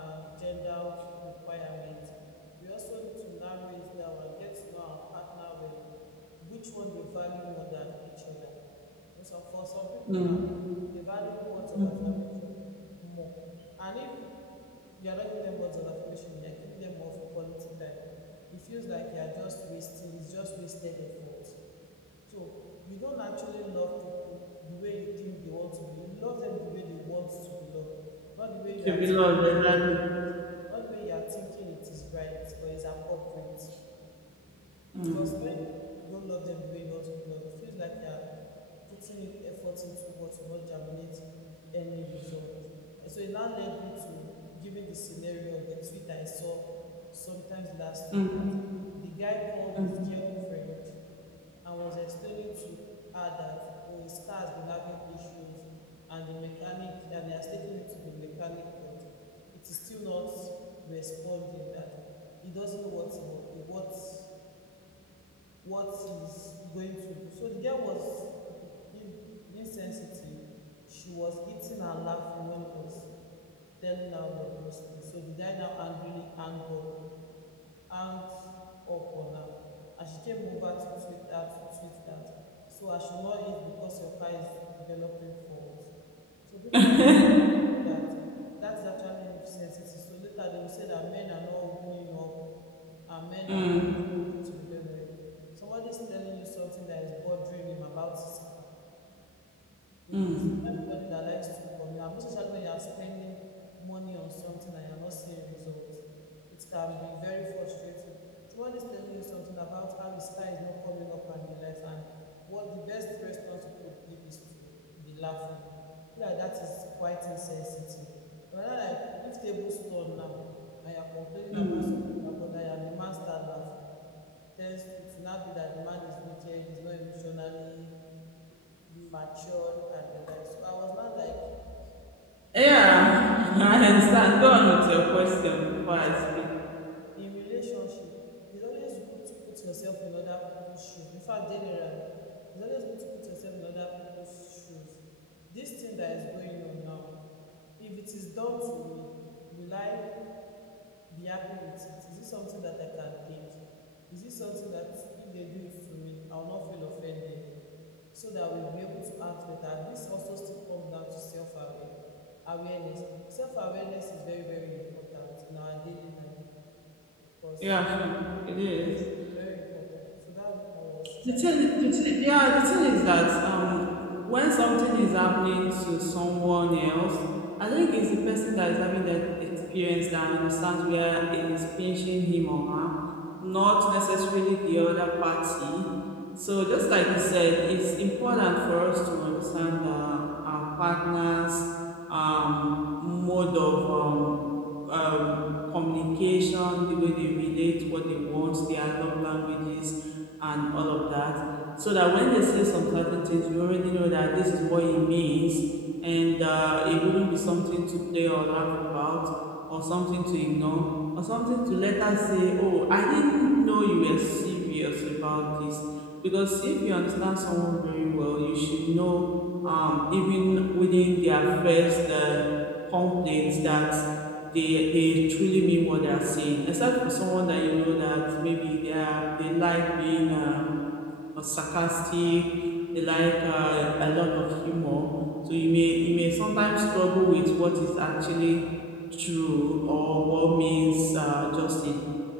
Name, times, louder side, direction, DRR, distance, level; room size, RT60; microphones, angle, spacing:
voice 1, 0.0-2.0 2.6-5.9 6.4-8.5 9.2-10.4 10.9-12.6 13.0-13.3 13.8-14.1 15.0-18.0 18.5-21.5 22.3-22.5 22.8-27.9 28.3-29.2 30.7-33.7 35.0-35.7 36.0-38.2 38.9-41.2 41.7-42.6 43.0-46.6 47.1-48.5 48.9-50.8 51.6-52.8 53.1-55.6 56.1-58.9 59.5-60.5 60.8-61.9 62.4-64.3 65.6-68.2 68.5-70.5 70.9-73.0 73.8-76.9 77.9-78.5 78.9-79.5 80.0-81.5 81.8-82.3 82.7-84.5 84.8-85.7 86.5-87.2 87.8-88.1 88.6-92.4 93.1-93.9 94.4-95.2 95.6-98.7 100.1-103.4 103.8-105.9 106.5-108.2 108.5-112.0 112.4-115.6 116.2-118.1 118.5-120.4 120.8-123.8 124.6-127.9 128.9-131.7 133.8-133.9 136.1-136.2 137.2-138.2 138.5-142.0 142.5-144.9 145.5-147.1 147.8-149.1 149.5-150.0 151.1-153.4 154.1-154.9 155.2-157.4 158.1-161.9 162.4-163.0 163.3-166.4 167.2-167.7 168.7-169.0 169.3-171.5 184.1-184.2, left 1 dB, 85° left, 3 dB, 1.4 m, -38 dB
voice 2, 10.1-10.4 11.7-12.0 28.9-30.0 34.9-35.2 48.1-48.3 49.8-49.9 86.7-87.2 93.5-94.0 100.1-100.5 121.5-121.9 132.5-136.5 167.6-168.9 171.2-177.2 177.6-182.9 183.4-185.9 186.4-191.6 192.1-192.7 193.0-194.3 194.8-195.4 195.7-199.9 200.4-201.3 201.8-205.6 206.0-207.8 208.1-209.2 209.7-210.8 211.1-215.8 216.2-219.2 219.6-222.5 222.9-224.0 224.5-230.7 231.4-232.4 232.9-235.1 235.5-238.6 239.2-242.0, equal, 25° right, 0 dB, 1.6 m, -25 dB
16.5 x 10.0 x 4.2 m, 2.8 s
head